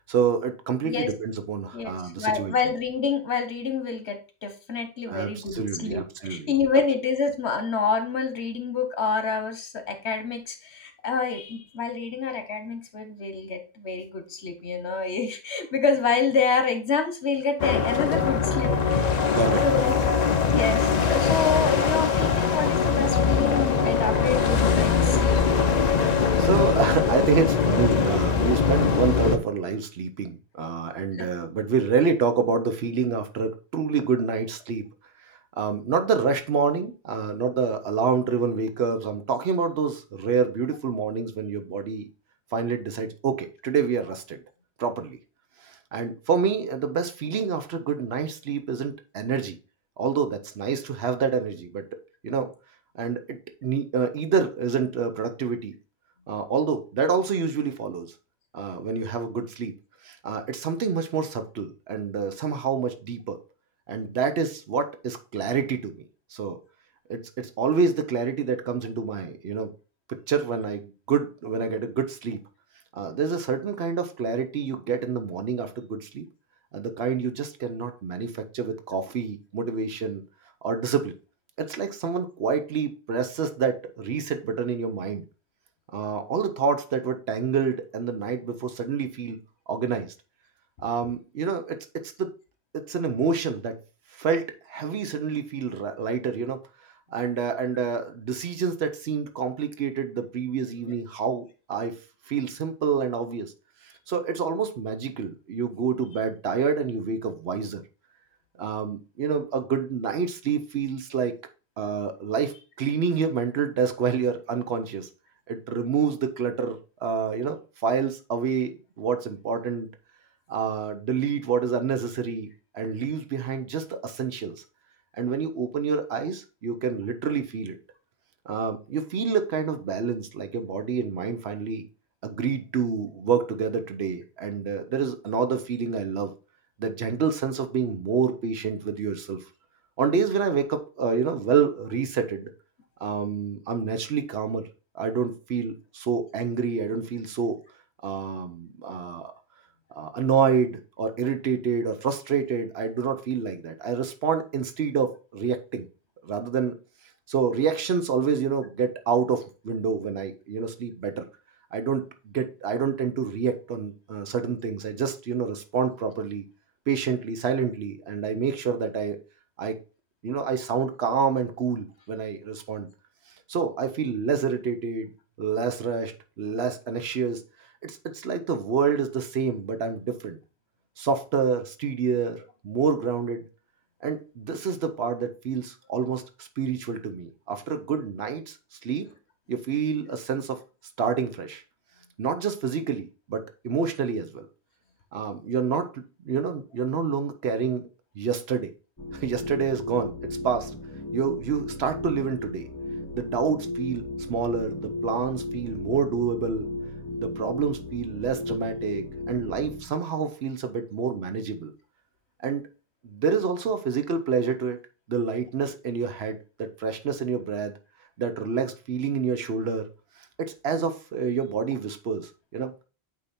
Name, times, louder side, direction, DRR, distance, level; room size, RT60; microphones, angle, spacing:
voice 1, 0.1-2.5 5.1-6.5 19.3-19.6 26.4-34.9 35.3-42.1 42.5-44.4 44.8-45.2 45.6-49.6 50.0-51.8 52.2-52.5 52.9-55.8 56.3-58.1 58.5-59.7 60.0-63.4 63.9-65.9 66.3-66.6 67.1-69.7 70.1-72.4 72.9-76.3 76.7-80.2 80.6-81.1 81.6-85.2 85.9-89.4 89.7-90.1 90.8-92.3 92.7-93.8 94.1-96.6 97.1-101.9 102.3-103.5 103.8-107.8 108.6-111.3 111.8-115.1 115.5-119.9 120.5-122.5 122.7-124.6 125.2-127.8 128.5-131.9 132.2-136.3 136.8-139.4 140.0-142.5 143.0-144.7 144.9-147.6 148.0-149.3 150.0-155.9 156.2-156.8 157.3-161.2 161.7-166.4 166.9-169.2 169.6-169.8 170.2-172.9 173.5-175.1 175.4-177.4 177.8-180.4 181.0-183.5 184.0-188.6 188.8-189.1 189.5-190.6 191.0-191.6 192.2-194.5 195.1-197.9 198.2-198.7 199.1-200.1 200.4-200.7 201.1-202.7 203.1-206.7 207.2-211.7 212.4-212.6 213.0-214.8 215.1-217.8 218.2-219.9 220.4-222.7, right 6 dB, 70° right, 8 dB, 1.0 m, -27 dB
voice 2, 1.7-19.1 19.6-20.0 20.5-25.4 31.1-31.3, left 5 dB, 85° left, 8 dB, 1.3 m, -27 dB
sound 1, 17.6-29.4, left 6 dB, 45° left, 0.6 m, -22 dB
sound 2, 199.0-209.9, left 2 dB, 15° left, 1.6 m, -34 dB
8.4 x 2.8 x 4.1 m, 0.33 s
omnidirectional pair, 1.1 m